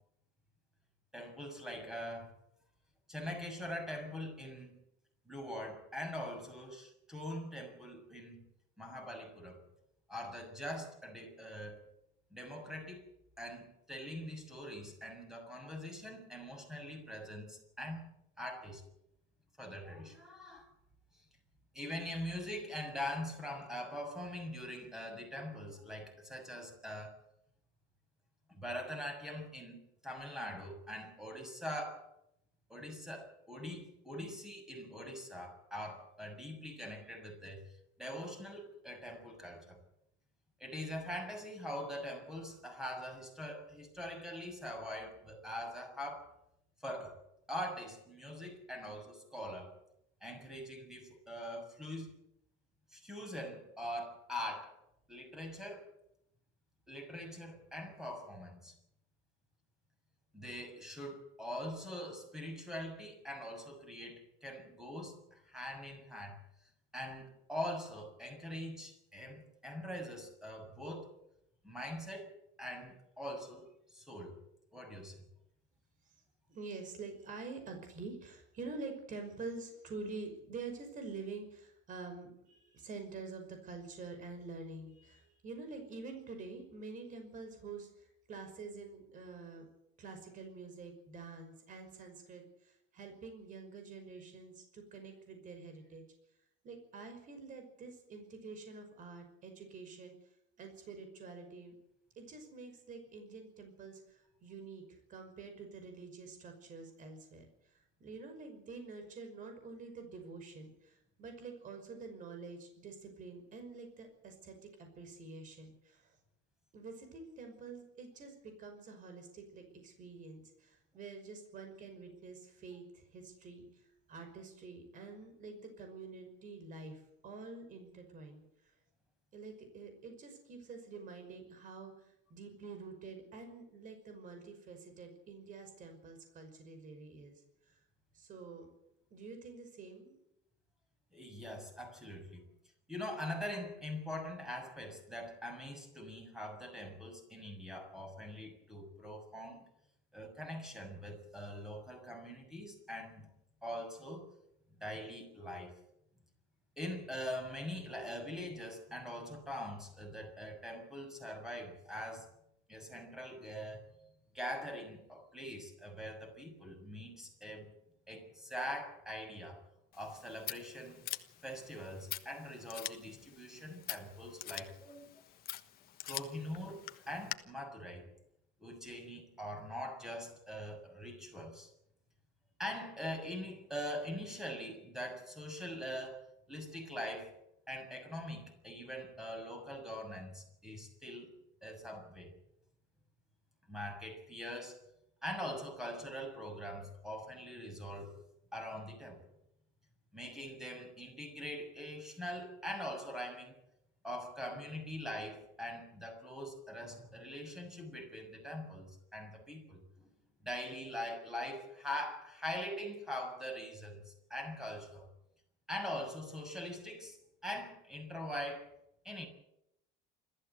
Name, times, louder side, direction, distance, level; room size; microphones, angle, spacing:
voice 1, 1.1-2.3 3.1-4.8 5.2-8.4 8.8-9.6 10.1-11.8 12.3-13.1 13.4-18.1 18.4-18.8 19.6-20.7 21.7-27.2 28.5-32.1 32.7-37.7 38.0-39.8 40.6-46.3 46.8-47.2 47.5-49.7 50.2-52.1 52.9-54.8 55.1-55.9 56.9-58.7 60.3-66.4 66.9-71.1 71.6-74.4 74.7-75.2 141.1-142.4 142.9-149.6 150.1-153.3 153.6-154.3 154.8-155.7 156.8-162.3 162.7-163.9 164.3-167.7 168.1-169.6 169.9-171.1 171.4-175.1 176.0-178.1 178.6-181.7 182.6-187.3 187.7-191.3 191.6-192.3 193.7-194.8 195.2-198.2 198.5-199.2 200.1-203.6 204.0-210.1 210.4-215.1 215.7-217.2 217.4-218.7 219.0-219.3, equal, 5° right, 6.6 m, -43 dB
voice 2, 76.5-89.7 90.0-96.0 96.6-100.1 100.6-101.7 102.2-116.2 116.7-123.8 124.1-128.7 129.3-137.8 138.1-138.7 139.1-140.2, right 4 dB, 45° right, 5.6 m, -48 dB
Scissors, 169.9-177.3, left 13 dB, 50° left, 1.3 m, -45 dB
28.0 x 14.5 x 8.1 m
cardioid pair, 130°, 19 cm